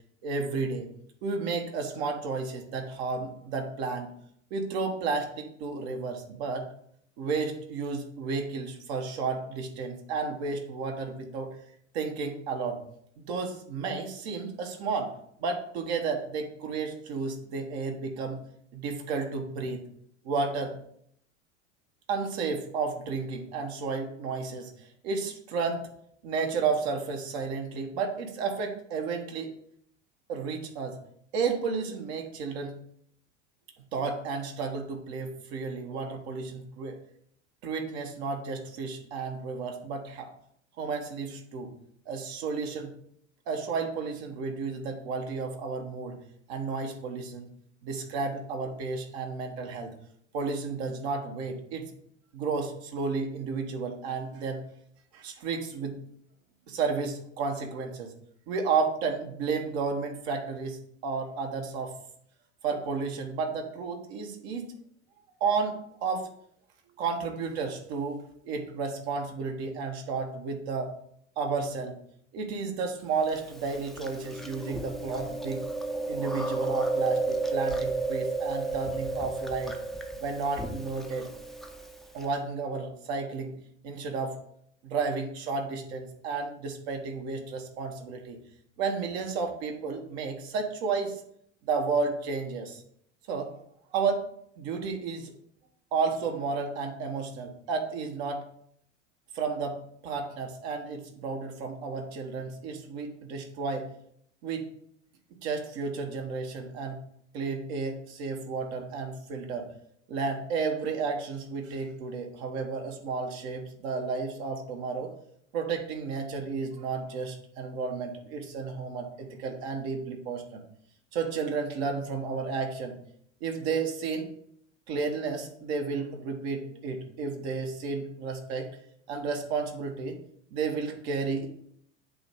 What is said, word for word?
every day. We make a smart choices that harm that plant. We throw plastic to rivers, but waste use vehicles for short distance and waste water without thinking a lot. Those may seem a small, but together they create choose the air become difficult to breathe. Water unsafe of drinking and soil noises. Its strength, nature of surface silently, but its effect eventually reach us. Air pollution make children thought and struggle to play freely. Water pollution tre- treatments not just fish and rivers, but ha- humans lives too. A solution, a soil pollution reduces the quality of our mood, and noise pollution describe our pace and mental health. Pollution does not wait; it grows slowly, individual, and then streaks with service consequences. We often blame government factories or others of for pollution, but the truth is each on of contributors to it responsibility and start with the ourselves. It is the smallest daily choices using the cloth big individual of plastic, planting trees and turning off light when not noted walking or cycling instead of driving short distance and dissipating waste responsibility. When millions of people make such choice, the world changes. So our duty is also moral and emotional. Earth is not from the partners and it's prouded from our children. It's we destroy we just future generation and clean air, safe water and filter land. Every actions we take today, however a small shapes the lives of tomorrow. Protecting nature is not just environmental, it's an human, ethical and deeply personal. So children learn from our action. If they see cleanliness, they will repeat it. If they see respect and responsibility, they will carry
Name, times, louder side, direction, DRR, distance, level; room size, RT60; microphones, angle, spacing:
voice 1, 0.2-0.9 1.2-4.1 4.5-6.7 7.2-11.5 11.9-12.8 13.2-15.1 15.4-18.4 18.7-19.8 20.2-20.7 22.1-25.8 26.2-29.5 30.3-31.0 31.3-32.8 33.9-37.0 37.6-40.3 40.8-41.7 42.1-42.9 43.5-46.2 46.5-47.5 47.8-49.9 50.3-51.9 52.3-54.6 55.1-56.0 56.7-58.1 58.5-61.9 62.6-64.7 65.4-66.3 67.0-70.9 71.4-72.0 72.3-75.6 76.1-79.7 80.2-81.3 82.1-83.5 83.8-84.4 84.8-88.4 88.8-91.2 91.6-92.8 93.3-93.5 93.9-94.3 94.6-95.3 95.9-98.5 99.3-103.9 104.4-104.7 105.4-107.0 107.3-109.7 110.1-115.1 115.5-120.6 121.1-123.0 123.4-124.3 124.9-128.7 129.1-130.2 130.5-131.5, right 4 dB, 60° right, 4 dB, 1.4 m, -32 dB
Chewing mastication, 73.3-82.3, right 3 dB, ahead, 0.6 m, -32 dB
7.8 x 3.1 x 5.4 m, 0.69 s
figure-of-eight pair, 80°, 37 cm